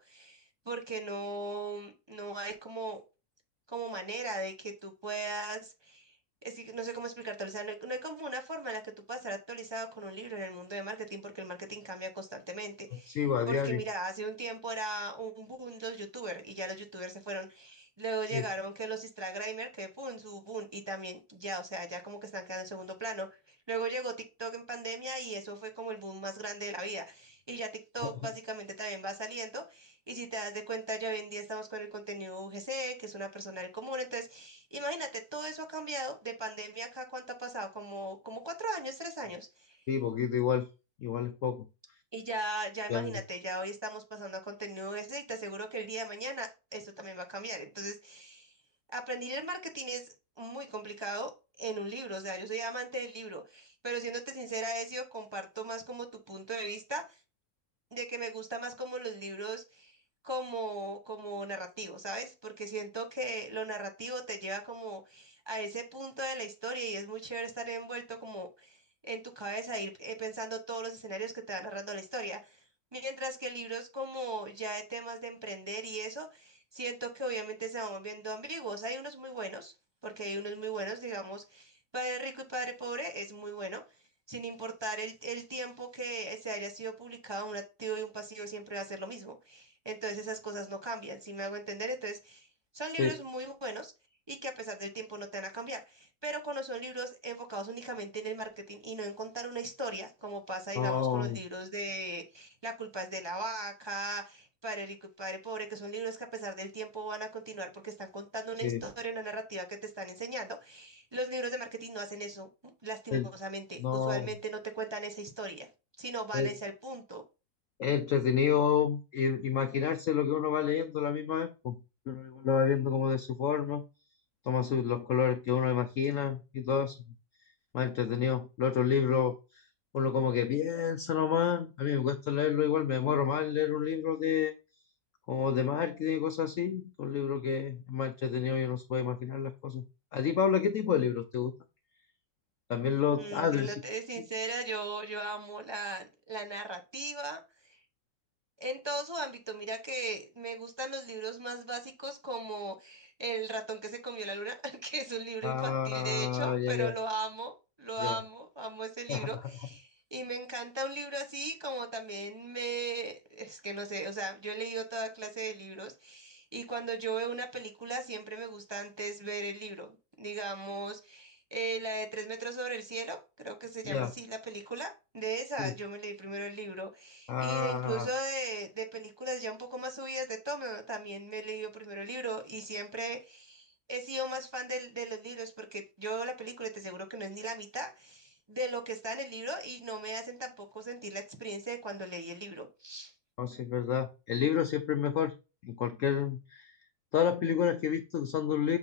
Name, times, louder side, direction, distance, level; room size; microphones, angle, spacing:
voice 1, 0.0-3.0 3.7-6.1 6.4-8.8 9.1-13.2 13.5-24.1 24.4-27.7 27.9-39.8 41.1-41.2 42.1-48.5 48.9-50.1 50.4-51.3 51.6-57.2 57.9-60.0 60.2-72.6 72.9-79.7 80.0-83.8 84.3-92.5 92.7-93.9 94.3-115.7 116.0-117.2 143.2-147.8 148.6-193.1, right 2 dB, 25° right, 0.6 m, -38 dB
voice 2, 13.1-13.8 18.3-18.4 39.9-40.7 41.0-41.6 42.9-43.1 93.0-93.2 100.8-101.4 108.6-108.8 113.1-113.3 113.8-114.3 116.3-116.5 117.8-121.8 122.1-123.8 124.5-127.0 127.7-129.4 129.9-134.5 135.3-139.8 140.1-141.5 142.7-143.8 155.4-156.9 158.0-158.2 159.1-159.4 173.9-174.1 175.6-175.7 177.3-178.1 193.4-195.3 195.6-196.7 197.1-198.8, left 8 dB, 85° left, 0.7 m, -29 dB
7.8 x 2.7 x 5.5 m
omnidirectional pair, 2.0 m